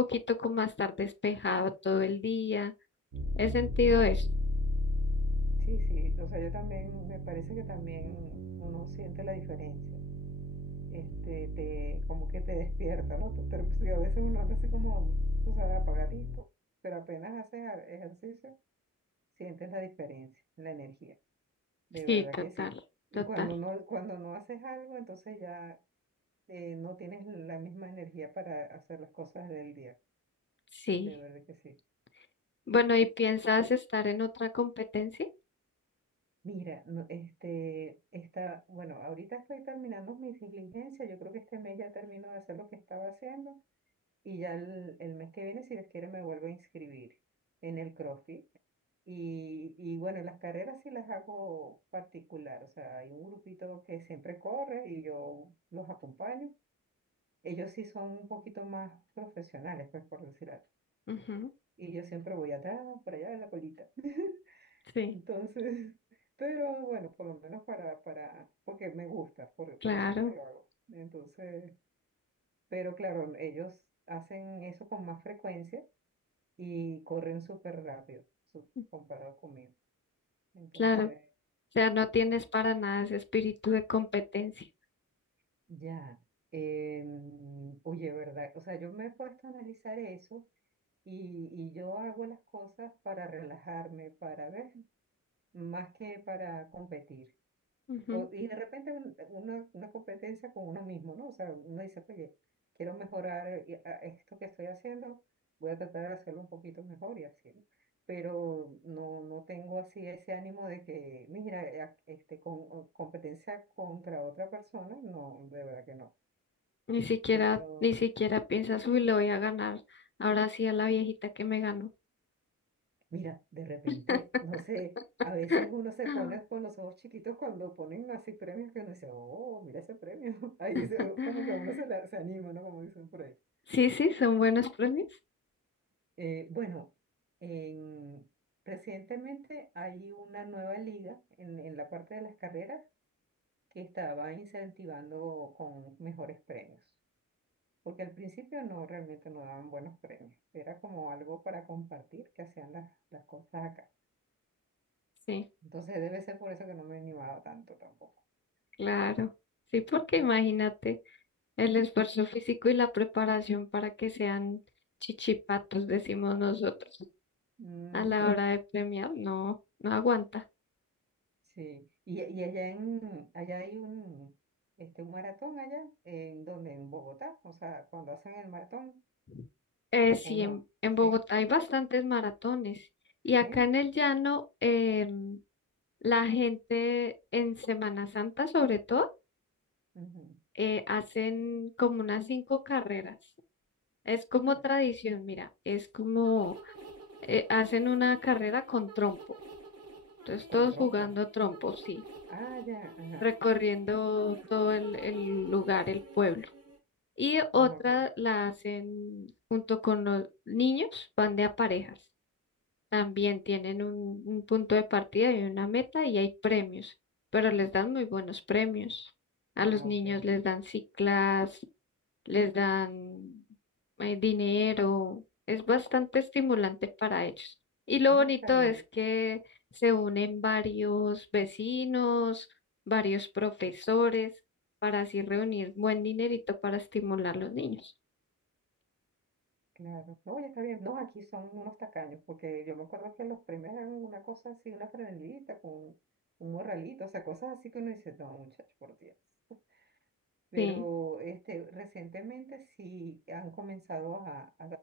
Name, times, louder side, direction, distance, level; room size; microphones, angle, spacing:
voice 1, 0.0-2.7 3.4-4.3 22.1-22.2 22.6-22.7 23.2-23.5 30.7-31.1 32.7-35.1 61.1-61.5 65.0-65.1 69.8-70.3 78.8-78.9 80.7-81.1 81.7-84.6 97.9-98.2 116.9-119.8 120.2-121.9 123.9-124.2 125.5-125.6 126.1-126.4 131.2-131.8 133.7-135.1 155.3-155.4 158.8-159.3 159.7-161.0 161.6-164.6 165.0-166.7 167.9-169.5 169.8-170.4 179.3-179.4 179.9-182.9 183.2-185.4 186.0-189.1 190.5-193.2 194.1-196.7 197.3-199.2 200.3-202.0 203.2-206.5 207.2-211.9 212.9-216.9 217.3-219.1 219.6-221.6 222.3-223.4 224.0-225.2 225.5-227.5 227.9-229.4 229.8-232.5 232.9-234.3 234.8-237.9 250.6-250.8, left 5 dB, 35° left, 0.6 m, -29 dB
sound 1, 3.1-16.4, left 1 dB, 70° right, 1.1 m, -32 dB
voice 2, 3.8-4.2 5.6-10.0 10.9-15.2 15.5-16.5 16.8-18.6 19.4-21.2 21.9-22.7 23.1-25.8 26.5-29.9 31.0-31.8 36.4-43.6 44.2-47.1 47.6-48.4 49.1-56.5 57.4-60.6 61.8-64.8 65.1-66.0 66.4-70.6 70.9-71.8 72.7-73.8 74.1-75.9 76.6-78.2 78.5-78.7 78.9-79.7 80.5-81.2 85.7-86.2 86.5-90.4 91.1-94.8 95.5-97.3 98.1-102.3 102.8-105.2 105.6-107.6 108.1-116.1 117.3-117.9 123.1-133.4 136.2-136.9 137.4-138.2 138.7-142.9 143.7-146.8 147.9-153.9 155.6-158.1 160.1-160.3 167.6-168.3 171.6-174.3 174.8-179.0 180.2-180.6 181.0-181.2 183.4-183.7 189.9-190.4 200.5-201.1 202.3-203.3 207.6-208.0 219.6-220.3 228.1-228.8 239.8-246.0 246.4-248.6 248.8-249.1 250.5-254.8, right 4 dB, 30° right, 0.4 m, -41 dB
sound 2, 196.2-206.8, right 4 dB, 45° right, 1.1 m, -49 dB
6.5 x 2.5 x 2.8 m
wide cardioid pair, 125°, 33 cm